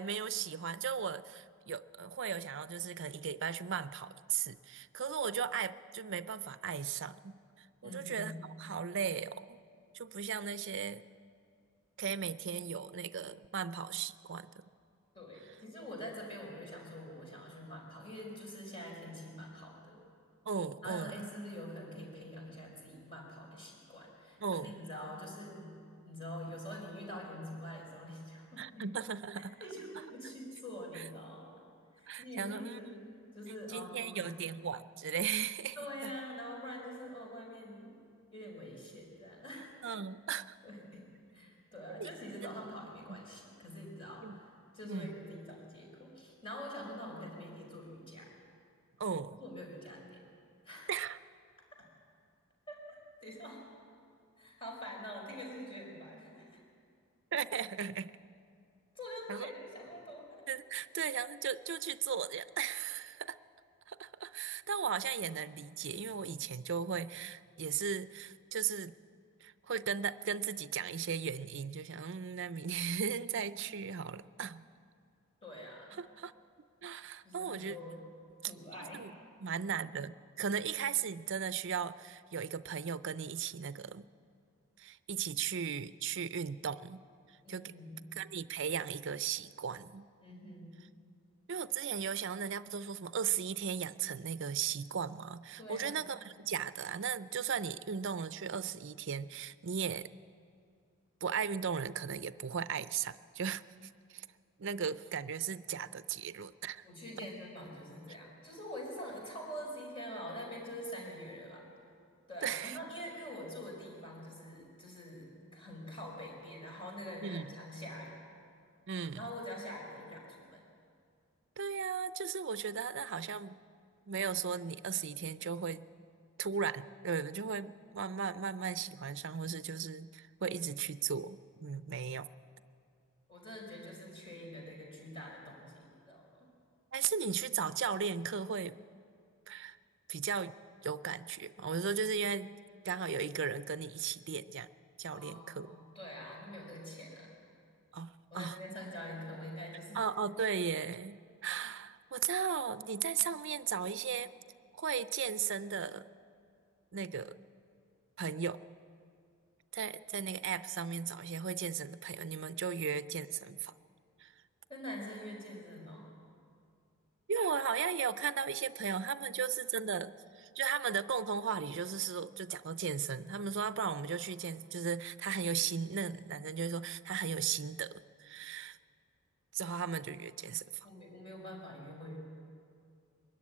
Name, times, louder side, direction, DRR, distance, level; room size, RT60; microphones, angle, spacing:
voice 1, 0.0-9.6 9.9-11.0 12.0-14.7 20.5-21.3 24.4-24.7 28.6-29.6 30.9-31.0 32.1-33.0 33.7-35.8 36.0-36.1 39.8-40.6 41.9-42.5 43.1-43.2 44.2-44.4 44.8-45.3 49.0-49.4 50.9-51.2 57.3-58.1 59.3-59.5 60.5-63.4 63.9-69.0 69.4-74.6 76.0-76.3 76.8-77.8 78.9-79.1 79.4-84.1 84.8-87.0 87.5-87.7 88.1-90.1 91.5-100.1 101.2-104.3 104.6-106.8 112.4-112.8 117.2-117.5 118.9-119.3 121.6-123.6 124.1-125.9 126.4-132.3 136.9-138.8 139.5-139.8 140.1-140.5 140.8-142.5 142.8-144.7 145.0-145.8 147.9-148.6 149.9-154.3 154.7-156.0 156.9-157.3 158.2-158.6 159.7-163.7 164.2-164.3 167.3-178.8 179.5-180.7, right 7 dB, 60° right, 15 dB, 0.6 m, -36 dB
voice 2, 7.8-8.3 15.1-20.0 20.8-25.8 26.0-28.9 29.3-31.6 31.9-32.9 33.3-34.3 35.7-38.0 38.3-39.7 40.6-41.0 41.3-48.3 49.4-50.2 50.6-51.0 51.8-51.9 52.7-53.6 54.4-56.6 58.9-60.4 75.4-76.0 77.2-78.0 78.4-79.1 87.4-88.0 90.2-90.8 95.6-96.0 106.8-111.6 112.3-118.2 119.2-120.6 133.3-136.5 145.1-147.3 148.3-150.0 164.7-166.1 180.8-182.2, equal, 25° left, -1 dB, 5.2 m, -46 dB
23.0 x 13.5 x 9.7 m, 2.3 s
head